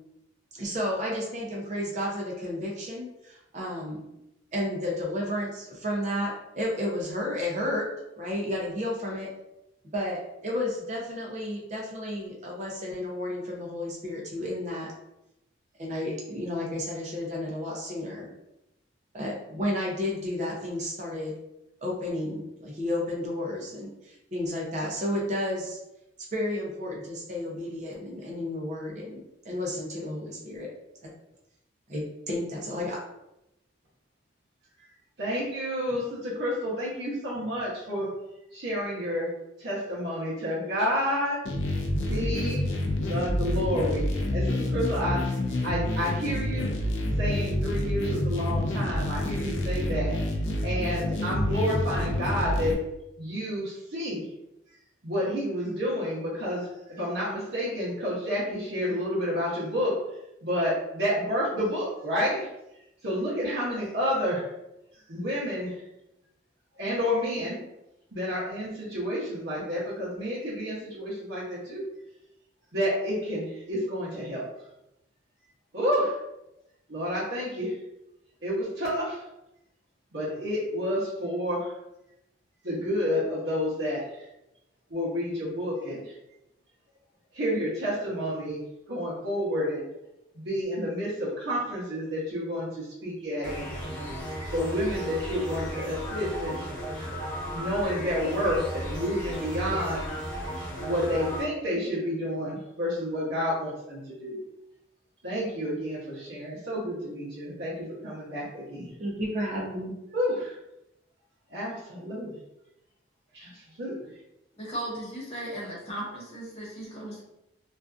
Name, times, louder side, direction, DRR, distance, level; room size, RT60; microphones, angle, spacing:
voice 1, 0.5-4.0 4.5-7.9 8.2-9.3 9.9-14.9 15.8-18.3 19.1-21.3 21.8-25.8 26.3-29.2 29.4-30.7 31.9-33.0 109.0-110.0, left 1 dB, 35° right, -3 dB, 0.5 m, -32 dB
voice 2, 35.2-38.1 38.5-39.3 39.6-41.4 41.9-42.6 42.9-45.2 45.5-46.7 47.2-50.3 50.6-52.7 53.2-54.3 55.0-59.9 60.4-62.5 63.0-64.4 65.1-65.7 66.8-67.6 68.1-71.8 72.7-74.4 75.7-76.2 76.9-77.8 78.4-79.2 80.1-81.7 82.6-84.0 84.9-86.1 87.3-88.6 88.9-89.9 90.3-93.7 94.5-96.6 97.5-100.1 100.8-104.4 105.2-108.9 110.1-110.5 111.5-112.4 113.3-113.9, equal, 65° right, -10 dB, 0.8 m, -30 dB
sound 1, 41.5-52.7, left 1 dB, 70° left, 0.4 m, -28 dB
sound 2, 93.4-101.4, equal, 5° left, 0.9 m, -35 dB
voice 3, 114.6-117.2, right 1 dB, 35° left, -4 dB, 0.8 m, -36 dB
2.5 x 2.3 x 2.4 m, 0.87 s
head